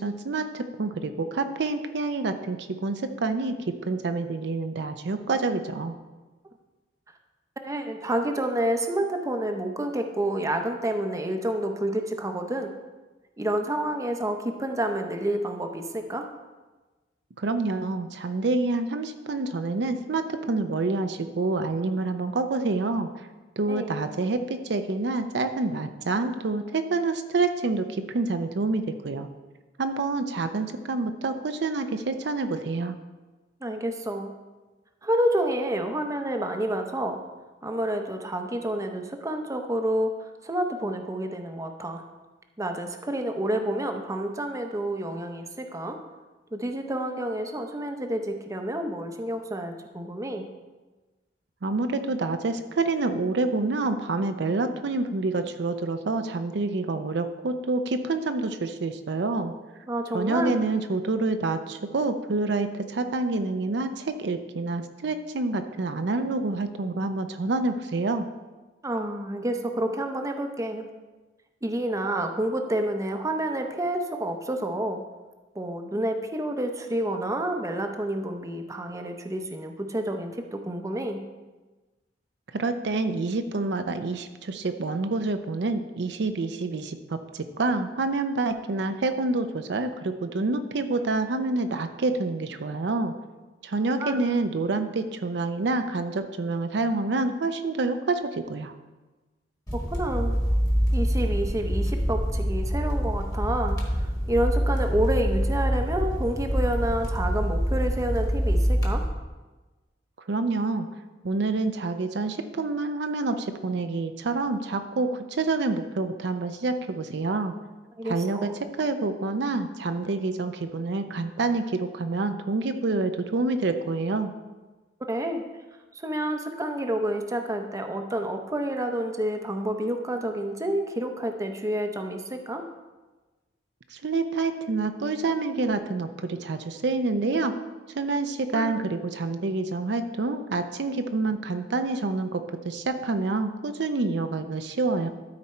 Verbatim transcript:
스마트폰 그리고 카페인 피하기 같은 기본 습관이 깊은 잠을 늘리는 데 아주 효과적이죠. 네, 자기 전에 스마트폰을 못 끊겠고 야근 때문에 일정도 불규칙하거든. 이런 상황에서 깊은 잠을 늘릴 방법이 있을까? 그럼요. 잠들기 한 삼십 분 전에는 스마트폰을 멀리 하시고 알림을 한번 꺼보세요. 또 네. 낮에 햇빛 쬐기나 짧은 낮잠, 또 퇴근 후 스트레칭도 깊은 잠에 도움이 되고요. 한번 작은 습관부터 꾸준하게 실천해 보세요. 알겠어. 하루 종일 화면을 많이 봐서 아무래도 자기 전에도 습관적으로 스마트폰을 보게 되는 것 같아. 낮에 스크린을 오래 보면 밤잠에도 영향이 있을까? 또 디지털 환경에서 수면질을 지키려면 뭘 신경 써야 할지 궁금해. 아무래도 낮에 스크린을 오래 보면 밤에 멜라토닌 분비가 줄어들어서 잠들기가 어렵고 또 깊은 잠도 줄 수 있어요. 아, 정말? 저녁에는 조도를 낮추고 블루라이트 차단 기능이나 책 읽기나 스트레칭 같은 아날로그 활동으로 한번 전환해 보세요. 아, 알겠어. 그렇게 한번 해볼게. 일이나 공부 때문에 화면을 피할 수가 없어서 뭐 눈의 피로를 줄이거나 멜라토닌 분비 방해를 줄일 수 있는 구체적인 팁도 궁금해. 그럴 땐 이십 분마다 이십 초씩 먼 곳을 보는 이십, 이십, 이십 법칙과 화면 밝기나 색온도 조절, 그리고 눈높이보다 화면을 낮게 두는 게 좋아요. 아, 저녁에는 노란빛 조명이나 간접 조명을 사용하면 훨씬 더 효과적이고요. 그렇구나. 이십, 이십, 이십 법칙이 새로운 것 같아. 이런 습관을 오래 유지하려면 동기부여나 작은 목표를 세우는 팁이 있을까? 그럼요. 오늘은 자기 전 십 분만 화면 없이 보내기처럼 작고 구체적인 목표부터 한번 시작해 보세요. 달력을 알겠어. 체크해 보거나 잠들기 전 기분을 간단히 기록하면 동기부여에도 도움이 될 거예요. 그래. 수면 습관 기록을 시작할 때 어떤 어플이라든지 방법이 효과적인지 기록할 때 주의할 점이 있을까? 슬립타이트나 꿀잠일기 같은 어플이 자주 쓰이는데요. 수면 시간 그리고 잠들기 전 활동, 아침 기분만 간단히 적는 것부터 시작하면 꾸준히 이어가기가 쉬워요.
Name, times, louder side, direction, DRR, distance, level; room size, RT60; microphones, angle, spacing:
voice 1, 0.0-3.6 3.8-5.9 17.4-23.1 23.6-29.3 29.8-33.0 51.6-59.5 60.1-68.3 82.5-93.1 93.6-98.7 110.3-110.9 111.2-117.5 118.0-124.3 133.9-137.5 138.0-145.1, right 3 dB, 65° right, 8 dB, 0.5 m, -27 dB
voice 2, 7.6-12.7 13.4-16.3 23.7-23.9 33.6-34.3 35.0-37.2 37.6-42.0 42.6-46.0 46.5-50.5 59.9-60.6 68.8-70.9 71.6-75.0 75.5-81.2 94.0-94.2 99.7-100.4 100.9-109.0 118.0-118.5 125.1-125.4 125.9-132.6 138.5-138.7, right 1 dB, 20° right, 5 dB, 0.6 m, -29 dB
sound 1, 99.7-109.1, equal, 20° left, 1.3 m, -25 dB
13.0 x 4.3 x 4.3 m, 1.2 s
head